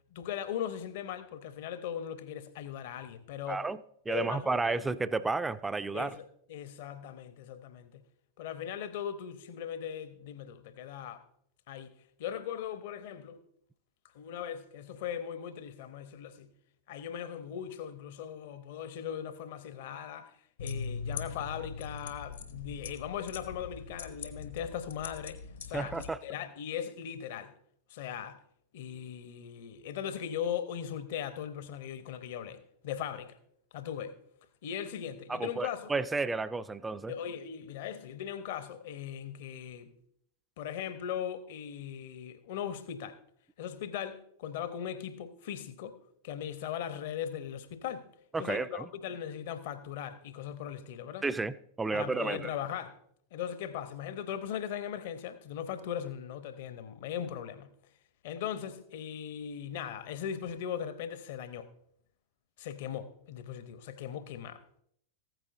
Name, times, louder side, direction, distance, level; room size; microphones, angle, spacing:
voice 1, 0.1-3.6 4.1-4.9 5.9-8.0 8.4-11.2 11.7-13.4 14.1-16.5 16.9-20.3 20.6-27.5 27.9-28.4 28.7-33.4 33.7-34.2 34.6-35.9 37.1-39.9 40.6-43.2 43.6-46.0 46.2-48.1 48.4-51.3 51.9-53.0 53.3-57.7 58.2-61.7 62.6-64.6, left 9 dB, 55° left, 0.8 m, -39 dB
voice 2, 3.5-3.8 4.1-6.1 25.7-26.2 35.3-37.1 48.3-48.9 51.2-52.5, right 3 dB, 10° right, 0.4 m, -32 dB
sound 1, 20.6-26.1, left 5 dB, 70° left, 1.0 m, -41 dB
15.0 x 9.1 x 2.6 m
figure-of-eight pair, 90°, 0 cm